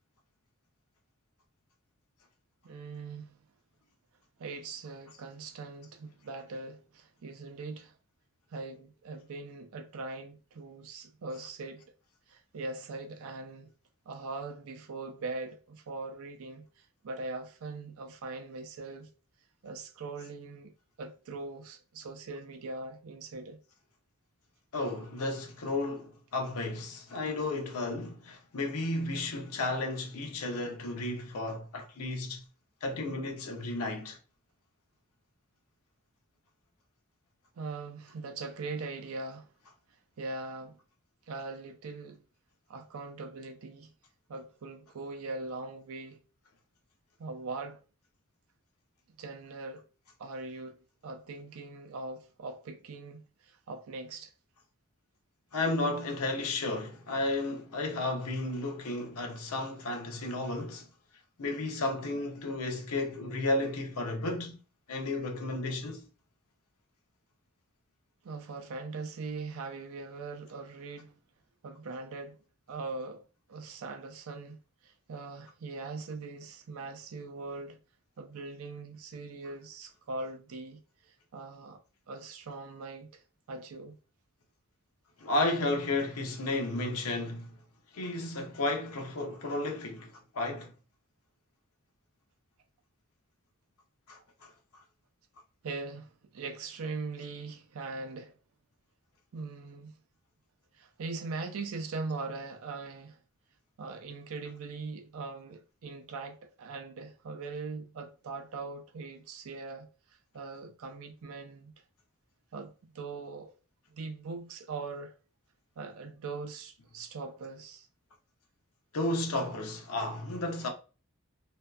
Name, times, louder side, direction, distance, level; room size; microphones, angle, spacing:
voice 1, 2.6-3.3 4.4-7.9 8.5-11.8 12.3-13.7 14.1-19.1 19.6-23.6 37.6-39.5 40.2-40.8 41.3-42.2 42.7-43.9 44.3-46.2 47.2-47.8 49.2-49.8 50.2-54.3 68.2-71.1 71.6-72.4 72.7-73.2 73.5-74.6 74.8-77.8 78.2-81.8 82.1-84.0 95.6-98.3 99.3-99.9 100.8-103.2 103.8-109.9 110.3-111.7 112.5-113.5 113.9-115.1 115.8-117.9, right 3 dB, 75° right, 0.4 m, -41 dB
voice 2, 24.7-32.4 32.8-34.2 55.5-60.9 61.4-64.6 64.9-66.1 85.2-87.6 87.9-90.7 94.1-94.5 118.9-120.7, left 2 dB, 80° left, 0.6 m, -33 dB
2.6 x 2.2 x 2.3 m
head